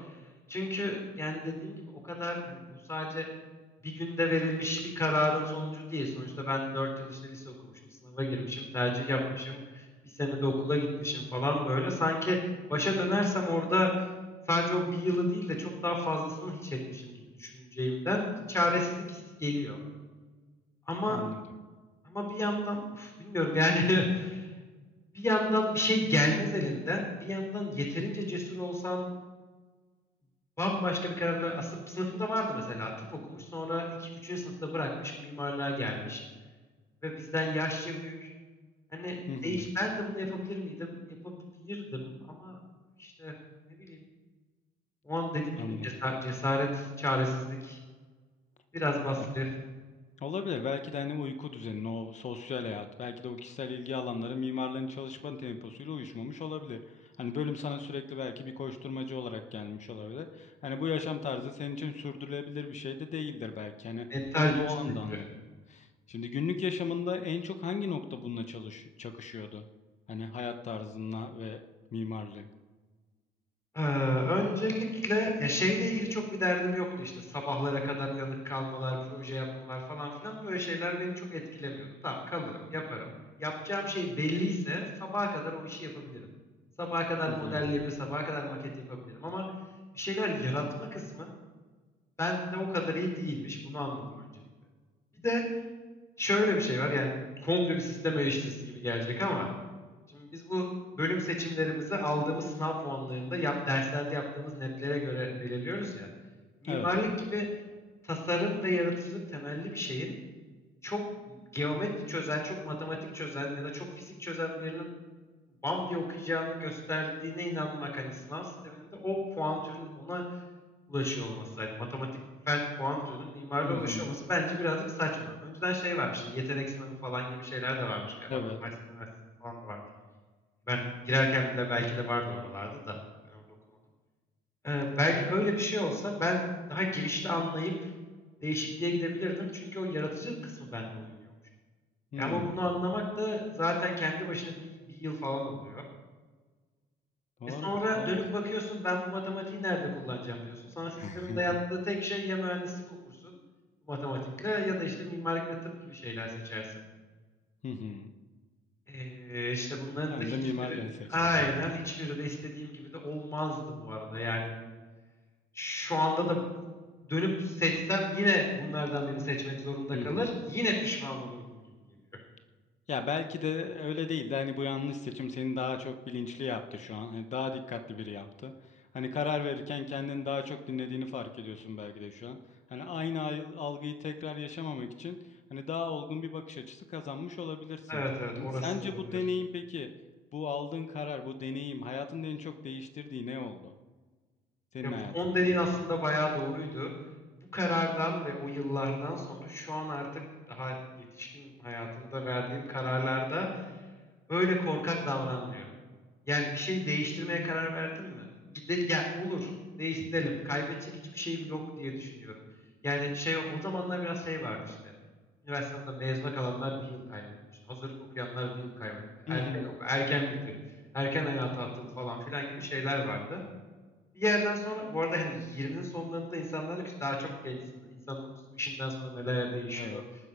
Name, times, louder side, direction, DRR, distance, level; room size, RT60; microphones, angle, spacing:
voice 1, 0.5-3.3 3.8-7.7 8.0-9.8 10.2-14.1 14.5-17.1 17.4-19.8 20.9-21.2 22.1-24.5 24.7-24.8 25.1-29.1 30.6-36.2 37.0-38.3 38.9-39.2 39.4-41.4 41.6-42.6 43.0-43.4 43.8-44.0 45.1-47.8 48.7-49.5 64.1-64.6 73.7-83.1 83.4-86.3 86.8-89.5 89.9-91.3 92.2-94.3 95.2-95.4 96.2-97.1 97.4-99.5 100.1-100.7 101.0-106.1 106.6-107.5 108.0-110.1 110.8-114.9 115.6-120.2 120.9-122.1 122.5-129.1 129.4-129.8 130.7-133.0 133.3-133.4 134.6-136.4 136.7-137.9 138.4-141.1 142.2-145.9 147.6-152.7 153.1-153.2 153.9-155.4 155.8-156.7 158.9-160.4 160.6-160.8 161.1-164.5 165.5-166.4 167.1-171.6 187.9-188.9 194.8-196.9 197.5-200.2 200.5-200.8 201.1-203.7 204.3-205.7 206.3-208.3 208.7-209.5 209.8-212.4 212.8-214.7 215.5-217.3 217.7-219.0 219.3-220.6 220.9-223.4 224.1-230.0, left 1 dB, 15° left, 2 dB, 3.9 m, -32 dB
voice 2, 21.1-21.4 39.3-39.7 45.6-46.0 49.2-49.3 50.2-64.1 64.3-65.4 65.7-69.6 70.1-71.6 71.9-72.5 87.3-87.6 106.6-106.9 123.6-124.1 128.3-128.6 142.1-142.6 147.4-148.1 151.0-151.6 157.6-158.1 160.1-161.5 169.9-170.3 172.9-182.4 182.7-188.0 188.4-189.9 190.3-193.7 194.7-195.5 219.3-219.7 229.7-230.0, left 5 dB, 45° left, 9 dB, 1.1 m, -36 dB
19.0 x 9.3 x 5.2 m, 1.3 s
cardioid pair, 110°, 17 cm